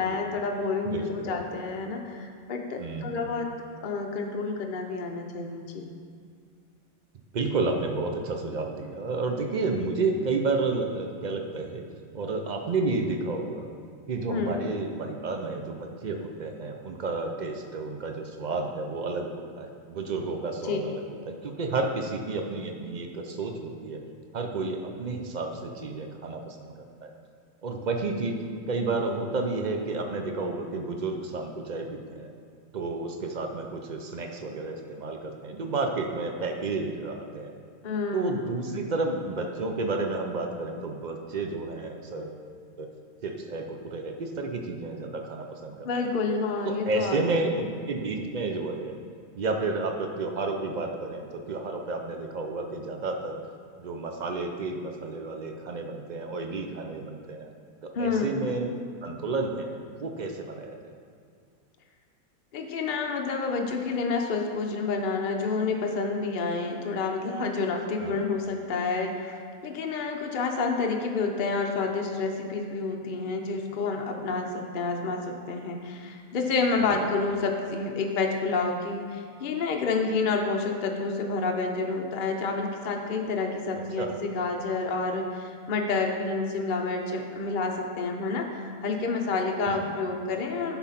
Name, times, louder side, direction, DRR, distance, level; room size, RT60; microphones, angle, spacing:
voice 1, 0.0-3.5 3.8-5.9 14.3-14.6 20.6-20.8 37.8-38.4 45.8-47.7 57.9-58.5 62.5-90.8, left 4 dB, 45° left, 2 dB, 0.8 m, -29 dB
voice 2, 0.8-1.3 2.8-3.1 7.3-11.8 12.1-13.6 14.1-24.0 24.3-27.1 27.6-28.4 28.7-32.3 32.7-37.5 38.1-42.4 42.8-42.9 43.2-45.7 46.7-47.5 47.8-49.0 49.4-53.4 53.8-57.5 57.8-58.7 59.0-60.9 68.0-68.2 76.9-77.0 84.0-84.1 89.6-89.9, right 3 dB, 45° right, 3 dB, 0.6 m, -31 dB
10.5 x 4.0 x 5.7 m, 2.2 s
omnidirectional pair, 1.4 m